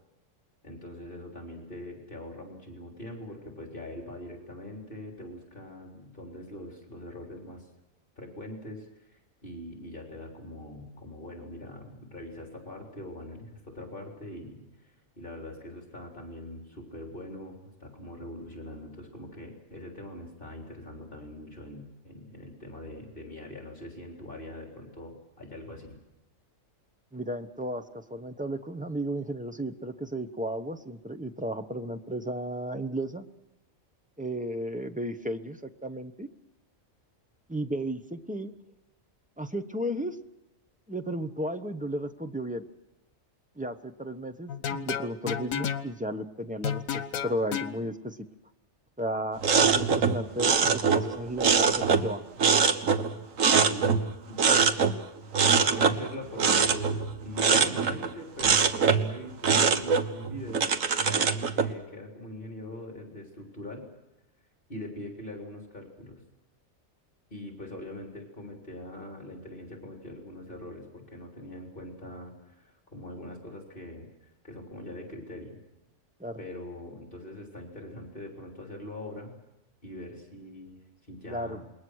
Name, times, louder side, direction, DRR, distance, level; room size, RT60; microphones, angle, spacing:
voice 1, 0.6-7.7 8.2-25.9 53.7-54.8 55.5-63.9 64.7-66.2 67.3-75.6 76.4-79.3 79.8-80.8 81.1-81.6, left 1 dB, 40° left, 1 dB, 3.9 m, -42 dB
voice 2, 27.1-33.3 34.2-36.3 37.5-38.5 39.4-40.2 40.9-42.6 43.6-48.2 49.0-52.2 76.2-76.4 81.3-81.6, right 1 dB, 5° right, 7 dB, 0.9 m, -34 dB
sound 1, 44.5-45.8 46.6-47.7, left 8 dB, 90° left, 1.4 m, -31 dB
sound 2, 49.4-52.1 52.4-54.1 54.4-55.0 55.3-58.1 58.4-59.1 59.4-61.7, right 5 dB, 75° right, 1.6 m, -23 dB
28.0 x 21.5 x 6.4 m, 0.96 s
omnidirectional pair, 1.4 m